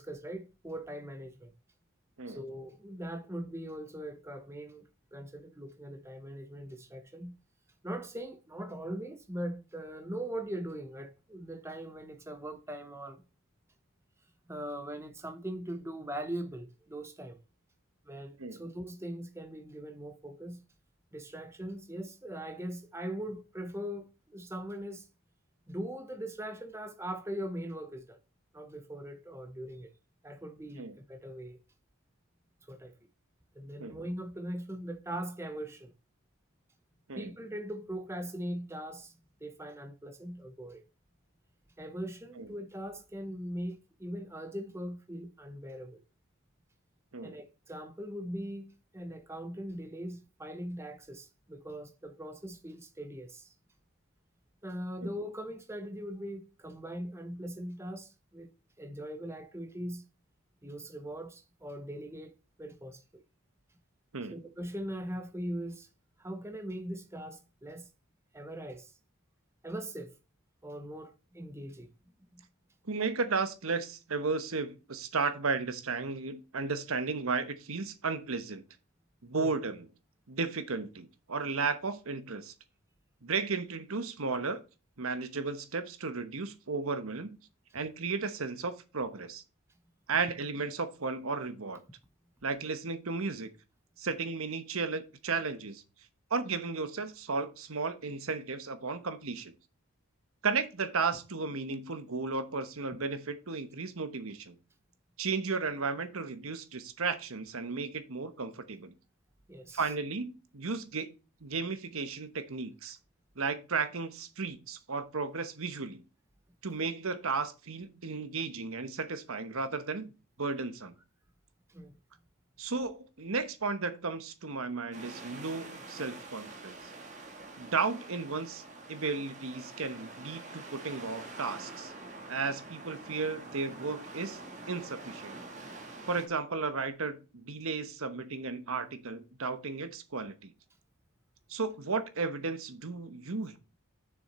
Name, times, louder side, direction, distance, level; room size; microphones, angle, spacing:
voice 1, 0.0-1.5 2.3-7.4 7.8-13.2 14.5-17.4 18.1-20.6 21.1-25.1 25.7-28.2 28.5-29.9 30.2-31.6 32.7-32.9 33.5-35.9 37.1-39.1 39.4-40.9 41.8-46.0 47.2-48.7 48.9-53.5 54.6-58.5 58.8-60.1 60.6-62.3 62.6-63.2 64.3-65.9 66.2-67.9 68.3-68.9 69.6-70.2 70.6-71.9 72.3-72.4 79.4-79.5 109.5-109.9 121.7-121.9, right 1 dB, 10° right, 0.8 m, -40 dB
voice 2, 72.9-78.6 79.2-79.9 80.3-82.5 83.2-84.6 85.0-87.4 87.7-89.4 90.1-91.8 92.4-93.5 94.0-95.8 96.3-99.5 100.4-104.6 105.2-108.9 109.7-111.1 111.4-113.0 113.4-116.0 116.6-120.1 120.4-120.9 122.6-126.8 127.6-128.6 128.9-131.9 132.3-134.4 134.7-135.4 136.1-140.5 141.5-143.6, right 4 dB, 75° right, 1.1 m, -34 dB
sound 1, 124.9-136.3, right 2 dB, 35° right, 1.5 m, -46 dB
7.0 x 6.3 x 4.3 m
head